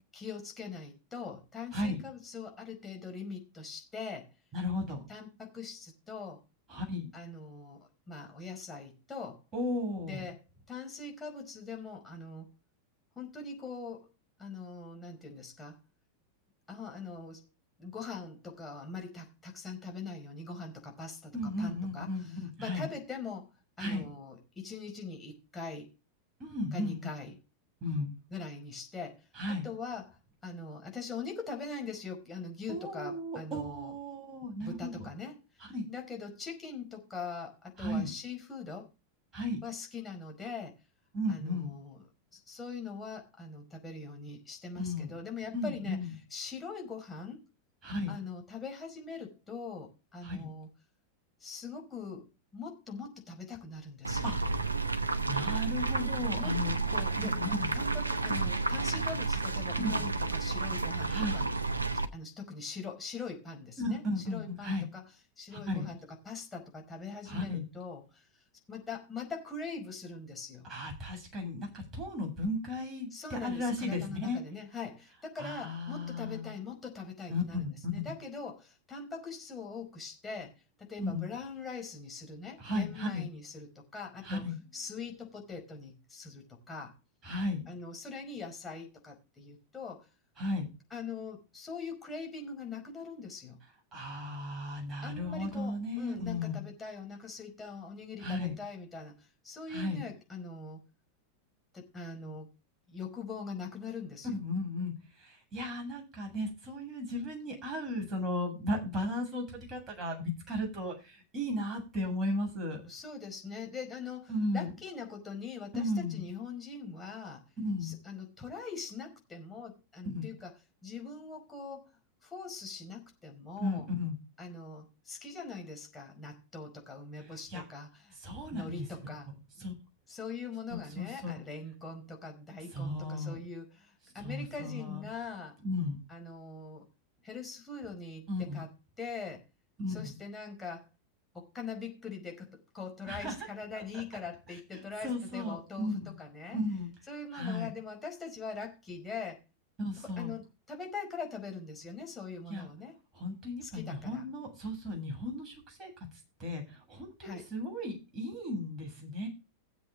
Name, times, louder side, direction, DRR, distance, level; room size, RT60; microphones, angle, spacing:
voice 1, 0.1-4.3 4.8-6.4 7.1-9.4 10.0-10.4 10.7-12.5 13.1-14.1 14.4-15.8 16.7-17.4 17.8-22.1 22.6-23.5 23.8-25.9 26.7-27.4 28.3-30.2 30.4-33.9 34.6-35.4 35.9-38.9 39.6-40.7 41.3-42.0 42.3-46.0 46.3-47.4 48.1-50.7 51.4-54.3 56.3-61.4 62.1-65.0 65.4-66.0 66.2-68.3 68.7-70.7 73.1-80.5 80.8-84.4 84.7-86.9 87.7-90.1 90.9-93.6 95.0-100.8 101.7-102.5 102.9-104.3 112.8-117.4 117.8-120.5 120.8-121.9 122.2-123.9 124.4-128.2 128.5-129.3 130.1-135.6 136.1-136.9 137.2-138.7 139.0-139.4 139.9-140.9 141.3-146.6 147.1-149.4 150.0-152.9 153.6-154.2 157.2-157.4, left 4 dB, 15° left, 1 dB, 5.0 m, -42 dB
voice 2, 1.7-2.0 4.5-5.1 6.7-7.1 9.5-10.2 21.3-22.9 23.8-24.0 26.4-27.1 27.8-28.2 29.3-29.6 32.7-35.1 35.7-35.9 37.8-38.1 39.3-39.6 41.1-41.7 44.8-45.1 45.5-46.1 47.8-48.1 50.2-50.5 54.2-54.4 55.2-56.8 57.2-57.7 59.8-59.9 61.1-61.5 63.8-64.9 65.5-65.9 67.3-67.6 70.7-74.4 75.4-76.5 77.3-77.9 81.0-81.2 82.6-83.3 84.2-84.6 87.2-87.7 90.4-90.7 93.9-96.6 98.2-98.5 99.7-100.0 104.3-112.8 114.3-114.7 115.7-116.3 117.6-117.9 120.0-120.3 123.6-124.1 127.2-127.6 128.2-128.9 129.3-129.7 130.7-131.3 132.7-133.4 134.1-135.1 135.6-136.0 138.3-138.7 139.8-140.2 143.1-143.5 144.5-146.1 146.5-146.9 147.3-147.7 149.8-150.3 152.5-152.7 153.1-156.1 156.4-159.3, left 1 dB, 25° right, 1 dB, 8.0 m, -35 dB
sound 1, 54.0-62.1, right 3 dB, 80° right, 0.9 m, -31 dB
17.5 x 7.9 x 3.6 m, 0.29 s
figure-of-eight pair, 90°, 0 cm